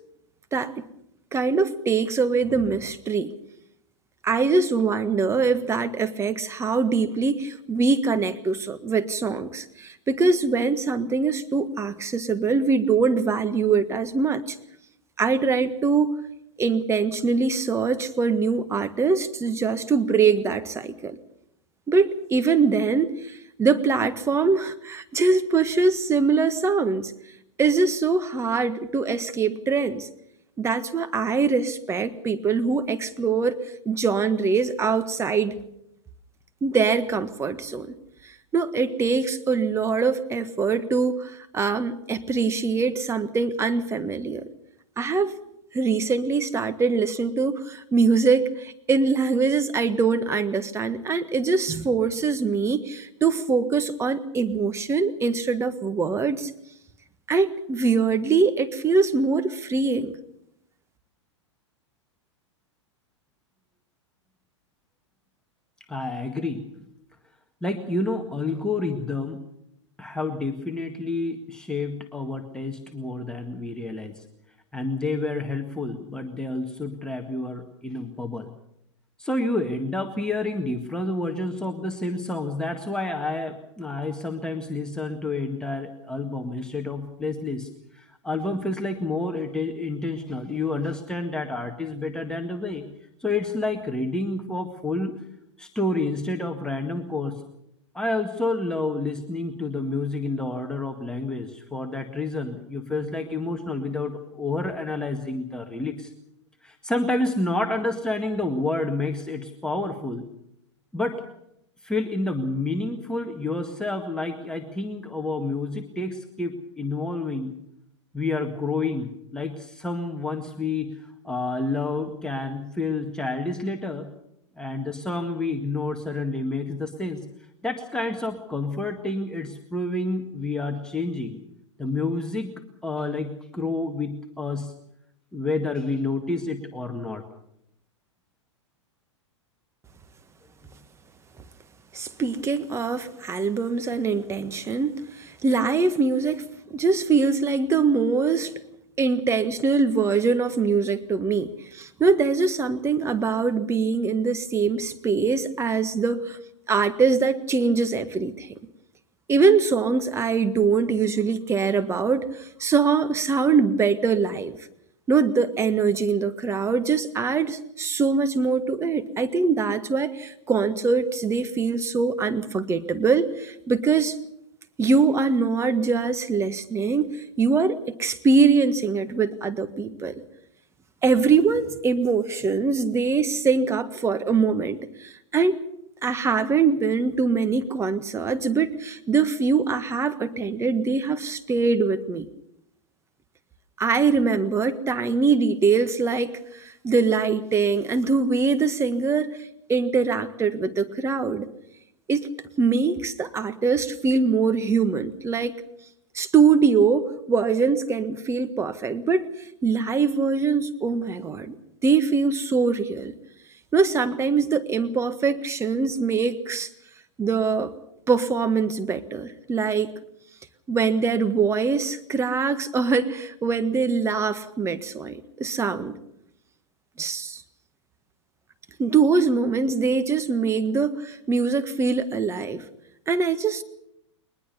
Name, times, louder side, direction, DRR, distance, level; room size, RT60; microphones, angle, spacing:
voice 1, 0.5-0.8 1.3-3.3 4.2-14.6 15.2-16.1 16.6-21.2 21.9-27.1 27.6-30.1 30.6-33.6 33.8-35.6 36.6-37.9 38.5-44.4 45.0-45.3 45.7-56.5 57.3-60.1 141.9-146.5 146.7-148.5 149.0-156.4 156.7-158.5 159.3-164.6 165.1-174.2 174.8-180.2 181.0-185.5 186.0-192.3 193.8-199.4 199.7-201.5 202.1-202.3 202.6-205.5 206.1-209.3 209.6-211.5 211.8-213.1 213.7-216.7 217.2-217.7 218.1-219.9 220.7-225.9 227.0-227.4 228.8-232.6 233.1-233.6, right 5 dB, 15° right, 10 dB, 1.6 m, -23 dB
voice 2, 65.9-66.6 67.6-69.4 70.0-74.2 74.7-78.5 79.2-92.8 93.2-95.1 95.6-97.4 97.9-106.1 106.6-110.3 110.9-111.2 111.8-117.5 118.1-124.1 124.6-127.2 127.6-131.4 131.8-132.5 132.8-134.7 135.3-137.2, left 2 dB, 5° left, 3 dB, 1.8 m, -29 dB
22.0 x 20.5 x 6.9 m, 0.77 s
figure-of-eight pair, 95°, 16 cm